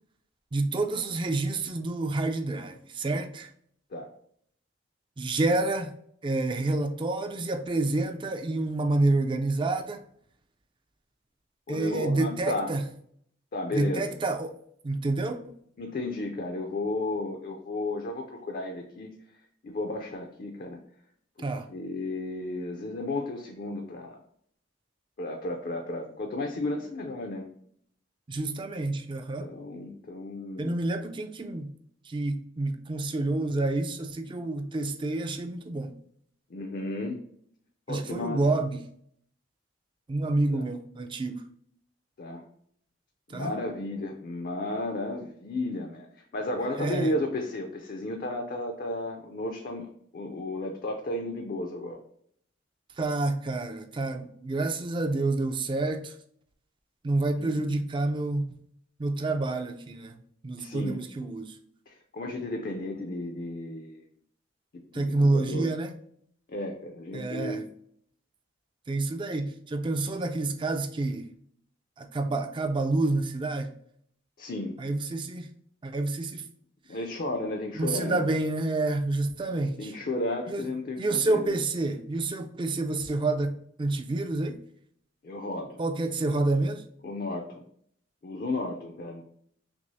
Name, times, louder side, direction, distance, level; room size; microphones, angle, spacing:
voice 1, 0.5-3.5 5.2-5.9 6.2-10.0 11.7-12.8 13.7-14.5 14.8-15.6 21.4-21.7 28.3-29.5 30.6-31.7 32.1-36.0 37.9-38.8 40.1-41.4 43.3-43.5 46.8-47.1 53.0-56.1 57.0-58.5 59.0-60.2 60.4-61.6 64.9-65.9 67.1-67.6 68.9-71.3 72.0-73.7 74.8-75.5 75.8-76.5 77.7-79.9 80.5-80.7 81.0-84.6 85.8-86.8, right 2 dB, 25° right, 0.4 m, -28 dB
voice 2, 11.7-12.7 13.5-14.2 15.8-19.1 19.6-20.8 21.7-24.2 25.2-27.5 29.4-30.7 36.5-37.2 37.9-38.4 40.5-40.7 42.2-42.5 43.3-49.9 50.1-52.0 57.4-57.6 60.6-61.0 61.9-64.1 64.9-65.7 66.5-67.7 74.4-74.7 76.9-78.2 79.8-81.5 85.2-85.8 87.0-87.7 88.2-89.2, left 2 dB, 50° left, 0.5 m, -33 dB
5.9 x 2.0 x 2.7 m
head